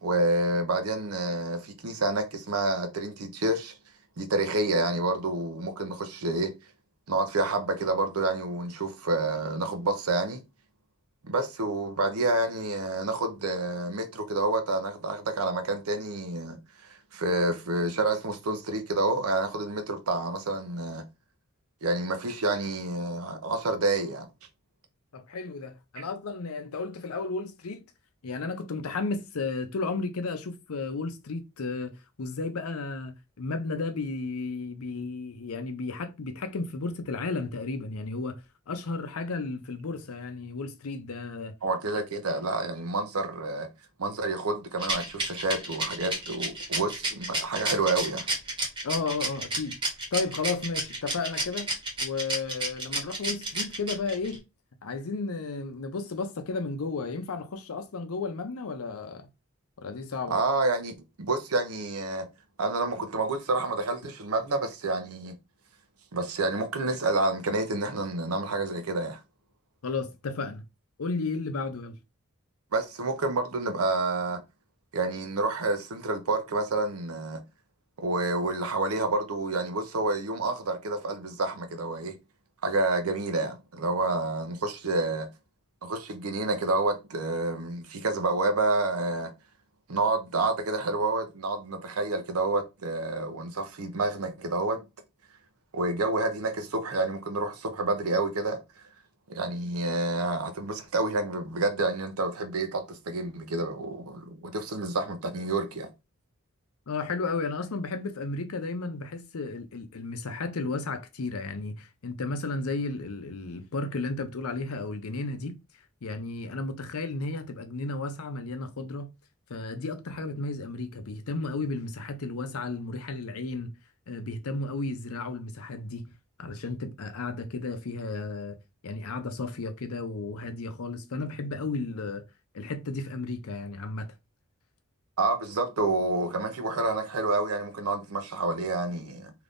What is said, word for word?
وبعدين آه، في كنيسة هناك اسمها ترينتي تشيرش، دي تاريخية يعني برضو، ممكن نخش ايه نقعد فيها حبة كده برضو يعني، ونشوف آه، ناخد بصة يعني. بس وبعديها يعني آه، ناخد آه، مترو كده اهوت، هناخد- هاخدك على مكان تاني آه، في في شارع اسمه ستون ستريت كده اهو، يعني هاخد المترو بتاع مثلا آه، يعني مفيش يعني آه، عشر دقايق يعني. طب حلو ده. انا اصلا انت قلت في الاول وول ستريت، يعني انا كنت متحمس آه، طول عمري كده اشوف آه، وول ستريت، آه، وازاي بقى المبنى ده بي بي يعني بيحك بيتحكم في بورصة العالم تقريبا، يعني هو اشهر حاجة في البورصة يعني وول ستريت ده. هو كده كده لا يعني المنظر آه، منظر يخد كمان، وهتشوف شاشات وحاجات وبص حاجة حلوة قوي يعني. اه اه اه اكيد. طيب خلاص ماشي اتفقنا كده. ولما نروح وول ستريت كده بقى ايه، عايزين آه، نبص بصة كده من جوه، ينفع نخش اصلا جوه المبنى ولا ولا دي صعبة؟ اه يعني بص يعني آه، انا لما كنت موجود صراحة ما دخلتش المبنى، بس يعني بس يعني ممكن نسأل عن إمكانية إن إحنا ن- نعمل حاجة زي كده يعني. خلاص اتفقنا. قول لي ايه اللي بعده يلا. بس ممكن برضو نبقى يعني نروح سنترال بارك مثلا آه، و- واللي حواليها برضو يعني. بص هو يوم أخضر كده في قلب الزحمة كده، هو إيه حاجة جميلة يعني، اللي هو نخش آه، نخش الجنينة كده اهوت آه، في كذا بوابة آه، نقعد قعدة كده حلوة اهوت، نقعد نتخيل كده اهوت آه، ونصفي دماغنا كده اهوت، وجو هادي هناك الصبح يعني. ممكن نروح الصبح بدري قوي كده يعني آه، هتنبسط قوي هناك بجد يعني. انت بتحب ايه تقعد تستجم كده و- وتفصل من الزحمه بتاع نيويورك يعني. اه حلو قوي. انا اصلا بحب في امريكا دايما بحس ال- ال- المساحات الواسعه كتيره، يعني انت مثلا زي ال- ال- البارك اللي انت بتقول عليها او الجنينه دي، يعني انا متخيل ان هي هتبقى جنينه واسعه مليانه خضره. فدي اكتر حاجه بتميز امريكا، بيهتموا قوي بالمساحات الواسعه المريحه للعين. آه، بيهتموا قوي يزرعوا المساحات دي علشان تبقى قاعده كده فيها، يعني قاعده صافيه كده وهاديه خالص. فانا بحب قوي ال- الحته دي في امريكا يعني عامه. اه بالظبط، وكمان في بحيره هناك حلوه قوي يعني، ممكن نقعد نتمشى حواليها يعني.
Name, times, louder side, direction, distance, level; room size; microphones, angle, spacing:
voice 1, 0.0-3.7 4.2-6.5 7.1-10.4 11.2-16.6 16.9-21.0 21.8-24.3 41.6-43.7 44.0-48.3 60.3-62.3 62.6-65.3 66.1-69.2 72.7-74.4 74.9-77.4 78.0-82.2 82.6-85.3 85.8-89.3 89.9-94.8 95.7-98.6 99.3-105.9 135.2-139.3, right 2 dB, 80° right, 0.7 m, -28 dB
voice 2, 25.1-27.8 28.2-38.4 38.7-41.6 48.8-49.8 50.1-51.7 52.0-54.4 54.8-59.3 59.8-60.4 69.8-70.6 71.0-72.0 106.9-115.6 116.0-119.1 119.5-123.7 124.1-126.1 126.4-128.6 128.8-132.2 132.5-134.1, left 3 dB, 80° left, 0.6 m, -33 dB
Rattle, 44.8-54.3, right 2 dB, 25° right, 1.0 m, -30 dB
2.8 x 2.5 x 3.4 m
head